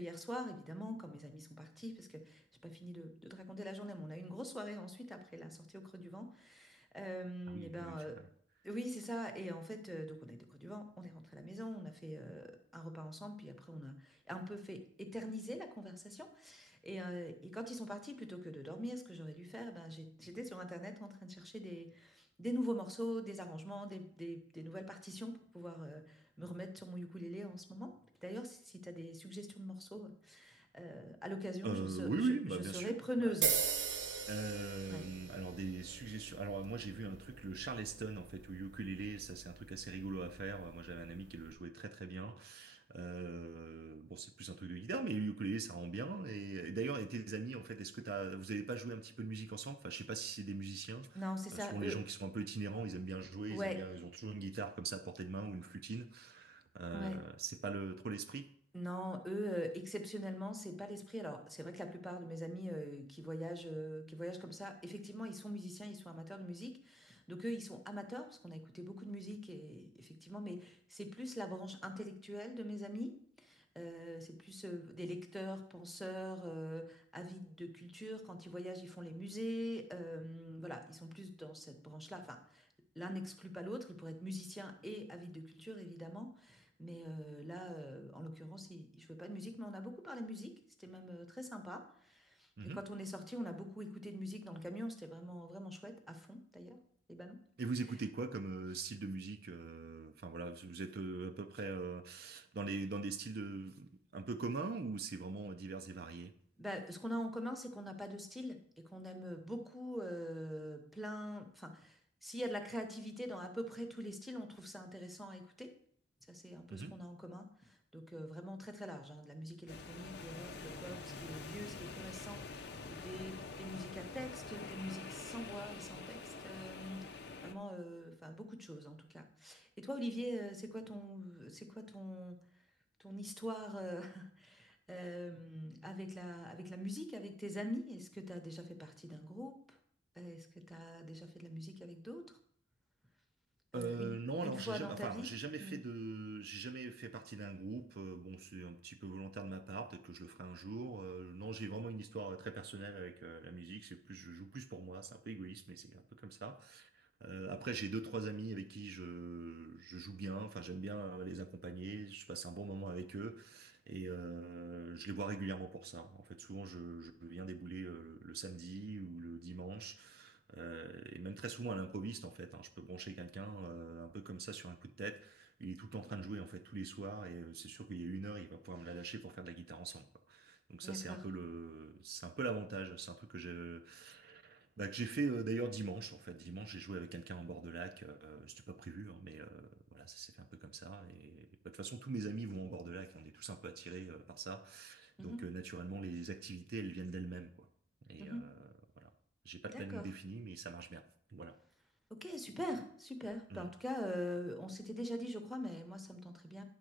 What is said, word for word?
Hier soir, évidemment, quand mes amis sont partis, parce que j'ai pas fini de, de te raconter la journée, mais on a eu une grosse soirée ensuite après la sortie au Creux du Vent. Ah Euh, et oui, ben, euh, j'imagine. oui, c'est ça. Et en fait, euh, donc on a été au Creux du Vent, on est rentré à la maison, on a fait euh, un repas ensemble, puis après on a un peu fait éterniser la conversation. Et, euh, et quand ils sont partis, plutôt que de dormir, ce que j'aurais dû faire, ben, j'ai- j'étais sur Internet en train de chercher des, des nouveaux morceaux, des arrangements, des, des- des nouvelles partitions pour pouvoir euh, me remettre sur mon ukulélé en ce moment. D'ailleurs, si, si tu as des suggestions de morceaux euh, à l'occasion, je, Euh, se- oui, je, oui, bah je bien serai sûr. preneuse. Ouais. Euh, alors des suggestions. Alors moi j'ai vu un truc, le Charleston en fait, au ukulélé, ça c'est un truc assez rigolo à faire. Moi j'avais un ami qui le jouait très très bien. Euh, bon c'est plus un truc de guitare, mais le ukulélé ça rend bien. Et, et d'ailleurs, et tes amis en fait, est-ce que t'as, vous avez pas joué un petit peu de musique ensemble? Enfin je sais pas si c'est des musiciens. Non, c'est Euh, ça. souvent les gens qui sont un peu itinérants, ils aiment bien jouer, ils aiment bien, ils Ouais, ont toujours une guitare comme ça à portée de main ou une flutine. ouais. Euh, c'est pas le, trop l'esprit? Non, eux, euh, exceptionnellement, c'est pas l'esprit. Alors, c'est vrai que la plupart de mes amis euh, qui voyagent, euh, qui voyagent comme ça, effectivement, ils sont musiciens, ils sont amateurs de musique. Donc, eux, ils sont amateurs parce qu'on a écouté beaucoup de musique, et effectivement, mais c'est plus la branche intellectuelle de mes amis. Euh, c'est plus euh, des lecteurs, penseurs, euh, avides de culture. Quand ils voyagent, ils font les musées. Euh, voilà, ils sont plus dans cette branche-là. Enfin, l'un n'exclut pas l'autre. Ils pourraient être musiciens et avides de culture, évidemment. Mais euh, là, euh, en l'occurrence, il ne jouait pas de musique. Mais on a beaucoup parlé musique. C'était même euh, très sympa. Et quand Mhm. on est sorti, on a beaucoup écouté de musique dans le camion. C'était vraiment, vraiment chouette, à fond d'ailleurs, les ballons. Et vous écoutez quoi comme euh, style de musique? euh, Enfin voilà, vous êtes euh, à peu près euh, dans les dans des styles de, un peu communs ou c'est vraiment divers et varié? Bah, ce qu'on a en commun, c'est qu'on n'a pas de style et qu'on aime beaucoup euh, plein. Enfin, s'il y a de la créativité dans à peu près tous les styles, on trouve ça intéressant à écouter. Ça, c'est un peu ce qu'on a Mhm. en commun. Donc, euh, vraiment très très large, hein. De la musique électronique, le rock, le pop, ce qui est vieux, ce qui est plus récent, des, des musiques à texte, des musiques sans voix et sans texte. Euh, vraiment, euh, enfin, beaucoup de choses en tout cas. Et toi, Olivier, euh, c'est quoi ton, c'est quoi ton, ton histoire? euh, euh, avec la, avec la musique, avec tes amis? Est-ce que tu as déjà fait partie d'un groupe? Est-ce que tu as déjà fait de la musique avec d'autres? Euh, Euh, une, non, une alors j'ai fois jamais, dans ta enfin, vie? j'ai jamais fait Hmm. de, j'ai jamais fait partie d'un groupe. Euh, bon, c'est un petit peu volontaire de ma part, peut-être que je le ferai un jour. Euh, non, j'ai vraiment une histoire euh, très personnelle avec euh, la musique. C'est plus, je joue plus pour moi. C'est un peu égoïste, mais c'est un peu comme ça. Euh, après, j'ai deux, trois amis avec qui je, je joue bien. Enfin, j'aime bien euh, les accompagner. Je passe un bon moment avec eux et euh, je les vois régulièrement pour ça. En fait, souvent, je, je viens débouler euh, le samedi ou le dimanche. Euh, et même très souvent à l'improviste en fait, hein. Je peux brancher quelqu'un euh, un peu comme ça sur un coup de tête. Il est tout le temps en train de jouer en fait tous les soirs et euh, c'est sûr qu'il y a une heure, il va pouvoir me la lâcher pour faire de la guitare ensemble, quoi. Donc ça c'est un peu D'accord. le, c'est un peu l'avantage. C'est un truc que j'ai, bah, que j'ai fait euh, d'ailleurs dimanche en fait. Dimanche j'ai joué avec quelqu'un en bord de lac. Euh, c'était pas prévu, hein, mais euh, voilà, ça s'est fait un peu comme ça. Et bah, de toute façon tous mes amis vont en bord de lac. On est tous un peu attirés euh, par ça. Donc euh, Mhm. naturellement les activités elles viennent d'elles-mêmes, quoi. Et euh, Mhm. voilà. J'ai pas de planning D'accord. défini, mais ça marche bien. Voilà. Ok, super, super. Ben, en tout Mm. cas, euh, on s'était déjà dit, je crois, mais moi, ça me tente très bien.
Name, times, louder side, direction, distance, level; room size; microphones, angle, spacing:
voice 1, 0.0-8.2 8.6-27.9 28.2-33.5 34.9-35.1 51.1-52.0 53.5-53.8 56.9-57.2 58.7-82.7 83.0-90.5 90.8-92.3 92.6-96.8 97.1-97.4 102.6-102.7 106.6-115.7 116.3-132.4 133.0-139.5 140.2-142.4 143.7-144.1 144.4-145.3 145.6-145.8 180.8-181.2 195.2-195.4 198.2-198.5 199.7-200.1 202.2-206.6, equal, ahead, 0.8 m, -44 dB
voice 2, 7.5-8.0 31.6-33.3 34.3-51.2 51.5-58.5 92.6-92.8 97.6-106.3 116.7-117.0 143.7-197.7 198.1-198.7 199.0-199.1 199.4-201.0 201.3-201.6 203.5-203.7, right 3 dB, 55° right, 0.5 m, -43 dB
sound 1, 33.4-41.5, right 7 dB, 80° right, 0.8 m, -41 dB
sound 2, 119.7-127.5, left 4 dB, 60° left, 0.6 m, -47 dB
10.0 x 3.8 x 6.3 m
head